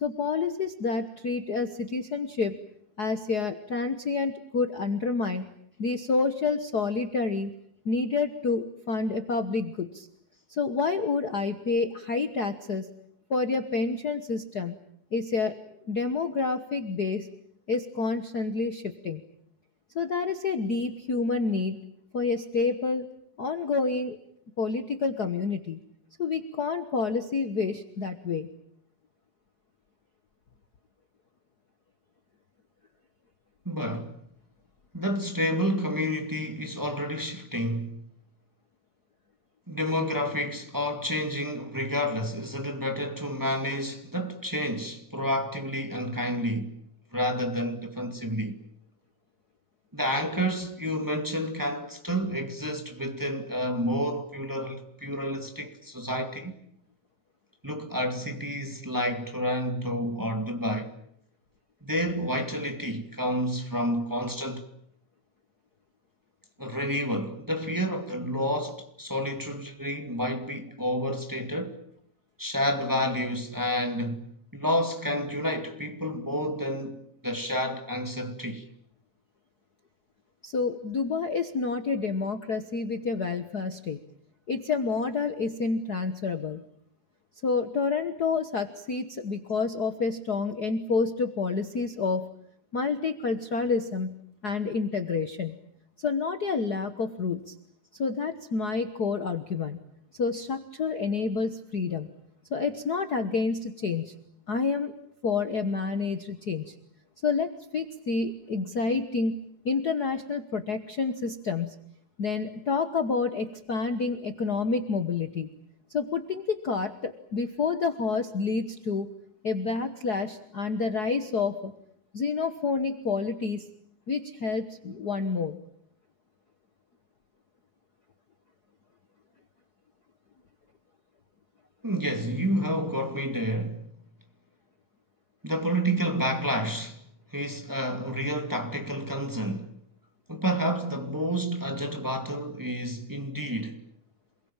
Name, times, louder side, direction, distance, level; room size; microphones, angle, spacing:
voice 1, 0.0-2.5 3.0-5.5 5.8-7.5 7.8-10.1 10.5-12.9 13.3-14.7 15.1-17.3 17.7-19.2 19.9-21.8 22.1-23.1 23.4-24.2 24.6-25.8 26.2-28.5 80.4-84.0 84.5-86.6 87.4-92.3 92.7-94.2 94.4-95.6 96.0-97.6 98.0-99.8 100.2-102.1 102.5-104.1 104.5-104.9 105.2-106.7 107.2-109.4 109.6-111.7 112.2-115.5 115.9-119.1 119.4-121.7 122.1-123.7 124.1-125.6, left 4 dB, 85° left, 0.8 m, -28 dB
voice 2, 33.6-34.1 34.9-38.0 39.7-46.7 47.1-48.6 49.9-56.5 57.6-60.9 61.8-64.6 66.6-71.8 72.4-74.3 74.5-78.6 131.8-133.8 135.4-137.0 137.3-139.7 140.3-143.8, equal, 10° right, 1.7 m, -29 dB
28.0 x 22.0 x 8.9 m
omnidirectional pair, 3.8 m